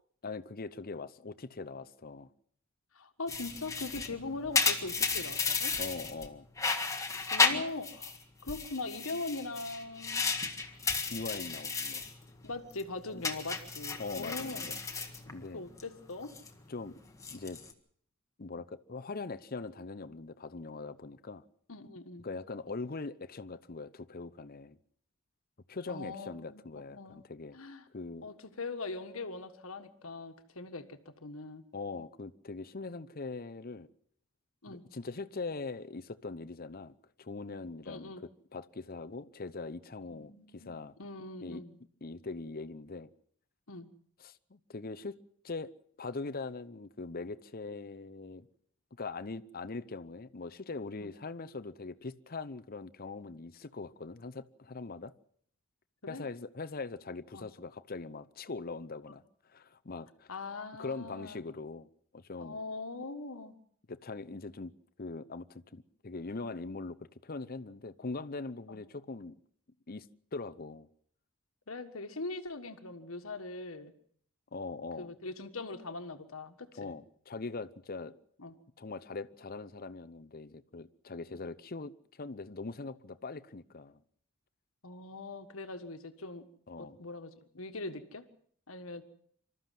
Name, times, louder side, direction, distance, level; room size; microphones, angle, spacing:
voice 1, 0.2-2.3 5.8-6.5 7.5-7.6 11.1-12.1 13.1-13.2 14.0-14.8 15.3-15.6 16.7-16.9 17.3-17.6 18.4-21.4 22.2-24.8 25.7-27.6 27.9-28.2 31.7-33.9 34.7-36.9 37.2-38.1 38.5-40.9 41.4-41.6 42.0-43.1 44.2-45.2 45.4-45.7 46.0-48.5 49.0-55.1 56.1-59.2 59.5-60.3 60.8-61.9 62.1-62.6 63.9-64.7 65.0-69.3 69.9-70.1 70.3-70.9 74.5-75.1 76.8-78.2 78.8-84.0 86.7-87.0, left 3 dB, 45° left, 0.8 m, -41 dB
voice 2, 2.9-5.8 7.3-8.2 8.4-10.3 12.4-14.7 15.5-16.3 21.7-22.3 25.9-26.6 26.9-27.3 27.5-27.9 28.2-31.6 34.6-34.8 37.8-38.2 40.1-41.8 43.7-43.9 51.0-51.1 56.0-56.2 57.3-57.5 60.3-61.5 62.4-63.6 68.7-68.8 71.7-73.9 75.0-77.0 78.4-78.6 81.3-81.4 84.8-86.5 86.8-88.3 88.7-89.0, left 3 dB, 70° left, 1.6 m, -41 dB
sound 1, 3.3-6.3 6.6-8.2 8.5-12.1 12.5-12.8 13.2-15.8 16.1-16.5 17.1-17.7, left 4 dB, 15° left, 1.8 m, -33 dB
26.0 x 13.5 x 7.7 m
head